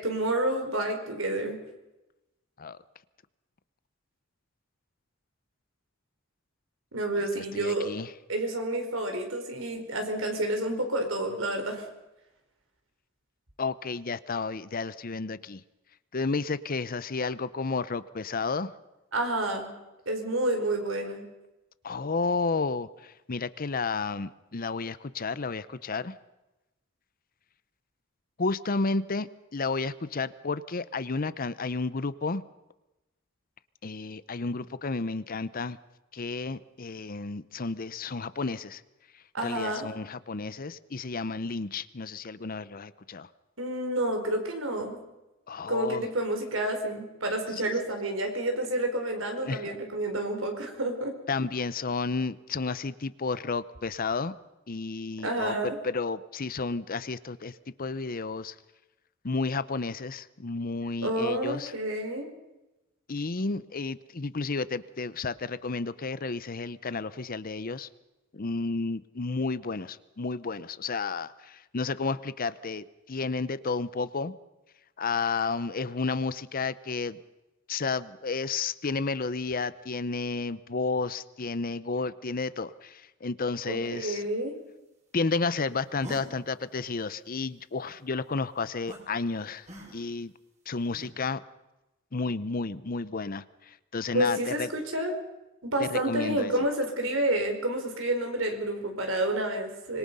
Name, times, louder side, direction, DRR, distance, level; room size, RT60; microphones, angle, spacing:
voice 1, 0.0-1.6 6.9-7.9 8.3-11.9 19.1-19.7 20.1-21.3 39.3-39.9 43.6-45.0 45.7-51.2 55.2-55.8 61.0-62.3 83.7-84.5 94.1-95.1 95.6-100.0, right 1 dB, 75° right, 4 dB, 4.8 m, -29 dB
voice 2, 7.3-8.1 13.6-15.6 16.1-18.7 21.8-26.1 28.4-32.4 33.8-35.8 36.1-38.8 39.4-43.3 45.5-46.1 49.5-49.7 51.3-54.3 54.7-58.5 59.2-61.7 63.1-67.9 68.3-74.3 75.0-77.2 77.7-84.2 85.1-89.7 89.9-90.3 90.7-91.4 92.1-94.7 95.8-96.5, left 4 dB, 45° left, 16 dB, 0.8 m, -32 dB
sound 1, 86.0-86.2 88.9-89.0 89.7-90.2 90.8-91.1, right 1 dB, 35° right, 5.3 m, -43 dB
25.5 x 22.0 x 5.5 m, 0.99 s
head